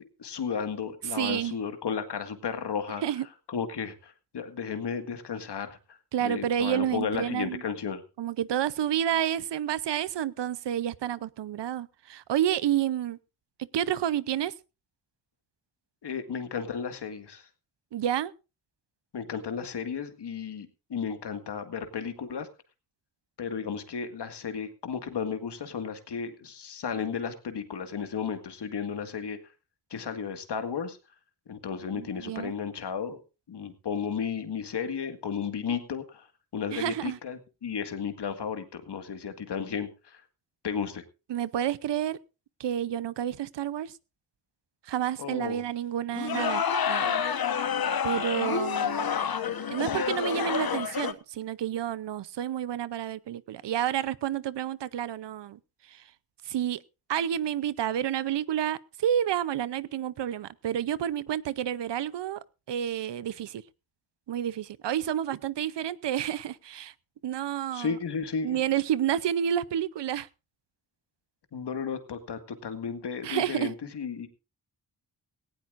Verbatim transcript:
sudando, lavado en Sí, sudor, con la cara súper roja, como que ya, déjeme descansar, claro, eh, pero ellos todavía no los pongan la siguiente entrenan canción. como que toda su vida es en base a eso, entonces ya están acostumbrados. Oye, ¿y mm, qué otro hobby tienes? Eh, me encantan las series, ¿Ya? me encantan las series y, y me encanta ver películas, pero digamos que la serie como que más me gusta son las que salen de las películas. En este momento estoy viendo una serie que salió de Star Wars, entonces me tiene súper ¿Ya? enganchado. Mm, Pongo mi, mi serie con un vinito, unas galletitas y ese es mi plan favorito. No sé si a ti también te guste. ¿Me puedes creer que yo nunca he visto Star Wars? Jamás en la vida Oh, ninguna, nada, nada. Pero mm, no es porque no me llamen la atención, sino que yo no soy muy buena para ver películas. Y ahora respondo a tu pregunta, claro, no. Si alguien me invita a ver una película, sí, veámosla, no hay ningún problema. Pero yo por mi cuenta querer ver algo, eh, difícil, muy difícil. Hoy somos bastante diferentes. sí, No, sí, ni en sí. el gimnasio ni en las películas. No, no, no, total, totalmente diferentes y,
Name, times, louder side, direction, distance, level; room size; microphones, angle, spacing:
voice 1, 0.0-3.0 3.5-5.8 6.2-8.0 16.0-17.5 19.1-22.5 23.4-29.4 29.9-31.0 31.5-33.2 33.5-36.3 36.5-40.2 40.6-41.0 45.2-45.6 67.7-68.6 71.5-74.3, left 6 dB, 75° left, 2.0 m, -34 dB
voice 2, 1.2-1.6 3.0-3.3 6.1-7.6 8.2-13.2 13.7-14.5 17.9-18.3 31.9-32.5 36.7-37.2 41.3-42.2 42.6-43.9 44.9-47.1 48.0-49.1 49.7-55.6 55.9-56.0 56.5-56.8 57.1-63.6 64.3-66.9 67.2-68.0 68.4-70.3 73.2-73.7, right 10 dB, 90° right, 0.7 m, -30 dB
sound 1, 46.1-51.1, left 7 dB, 60° left, 1.2 m, -28 dB
18.0 x 16.5 x 2.6 m
cardioid pair, 70°, 41 cm